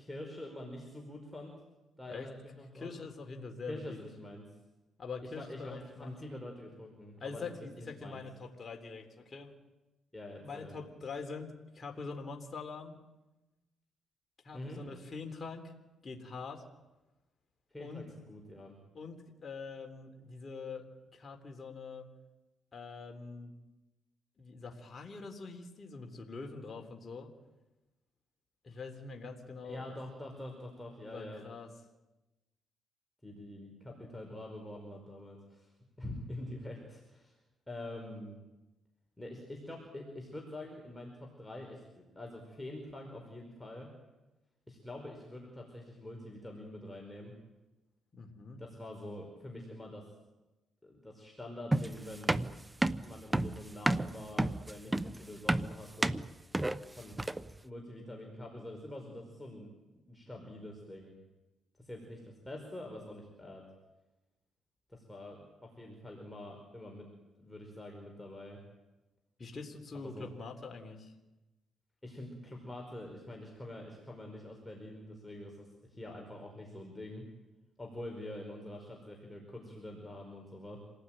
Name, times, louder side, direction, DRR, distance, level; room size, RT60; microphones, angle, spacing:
voice 1, 0.0-1.5 2.0-3.0 3.7-4.4 5.2-7.4 7.8-8.2 10.1-10.7 14.5-14.8 17.7-18.8 29.6-31.5 33.2-35.7 36.0-37.4 37.7-38.4 39.2-43.9 44.7-47.3 48.6-50.0 50.8-52.5 53.0-56.2 57.0-57.3 57.6-59.7 60.1-61.1 61.8-63.6 64.9-67.1 67.4-68.6 69.9-70.3 72.0-77.2 77.8-80.8, left 1 dB, 10° left, 0 dB, 5.0 m, -45 dB
voice 2, 2.7-4.0 5.0-6.2 7.2-9.5 10.4-13.0 14.4-15.7 16.0-16.6 17.8-18.0 18.9-20.8 21.1-22.1 22.7-23.5 24.4-27.3 28.6-29.9 31.0-31.7 48.1-48.6 69.4-71.1, left 4 dB, 35° left, 3 dB, 3.6 m, -44 dB
sound 1, 51.7-57.6, right 1 dB, 15° right, 0.8 m, -31 dB
27.5 x 18.5 x 9.1 m, 1.1 s
cardioid pair, 90°, 0 cm